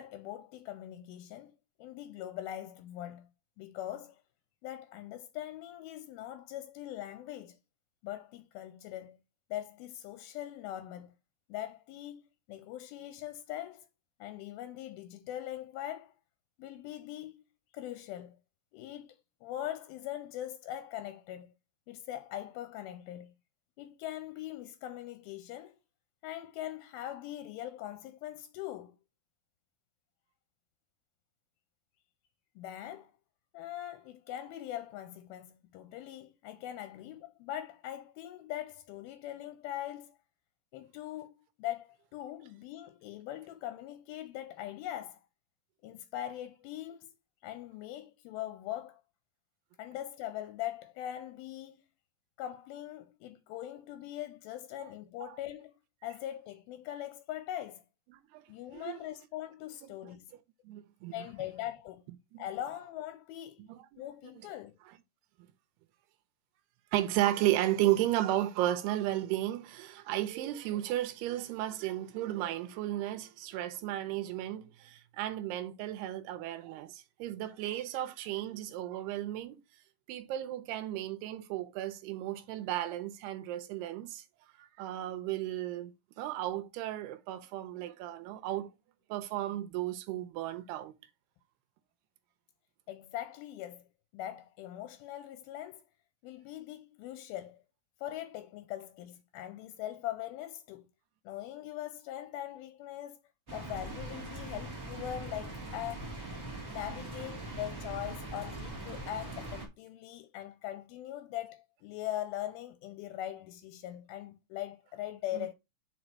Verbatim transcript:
about the communication in the globalized world because that understanding is not just the language but the cultural, that's the social normal, that the negotiation styles and even the digital inquiry will be the crucial. It words isn't just a connected, it's a hyper connected. It can be miscommunication and can have the real consequence too. Then uh, it can be real consequence. Totally, I can agree. But I think that storytelling ties into that too, being able to communicate that ideas, inspire your teams, and make your work understandable. That can be compelling. It going to be a, just as important as a technical expertise. Human respond to stories and data too. Along won't be more people. Exactly, and thinking about personal well being, I feel future skills must include mindfulness, stress management, and mental health awareness. If the pace of change is overwhelming, people who can maintain focus, emotional balance, and resilience uh, will no outer perform like uh, no outperform those who burnt out. Exactly, yes. That emotional resilience will be the crucial for your technical skills and the self-awareness too. Knowing your strength and weakness, that value will be help you uh, like uh, navigate the choice or need to act effectively and continue that le- learning in the right decision and right, right direction.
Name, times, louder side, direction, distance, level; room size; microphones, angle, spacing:
voice 1, 0.0-1.5 1.8-3.3 3.6-4.2 4.6-7.6 8.0-9.2 9.5-11.1 11.5-13.9 14.2-16.1 16.6-17.4 17.7-18.4 18.7-21.5 21.9-23.3 23.8-25.8 26.2-29.0 32.6-33.1 33.5-40.2 40.7-45.2 45.8-47.1 47.4-49.0 49.8-51.8 52.4-55.8 56.0-57.8 58.5-60.3 61.1-62.0 62.4-63.7 64.0-64.7 92.9-93.9 94.1-95.9 96.2-97.6 98.0-100.9 101.2-103.2 103.5-106.2 106.7-115.5, left 13 dB, 80° left, 2.4 m, -41 dB
voice 2, 58.1-58.4 58.7-59.0 60.7-61.1 63.9-64.0 66.9-79.6 80.1-84.2 84.6-88.7 89.1-90.9 115.4-115.5, right 14 dB, 90° right, 2.7 m, -34 dB
sound 1, 103.5-109.7, right 2 dB, 30° right, 1.2 m, -41 dB
6.1 x 4.7 x 4.4 m
omnidirectional pair, 4.6 m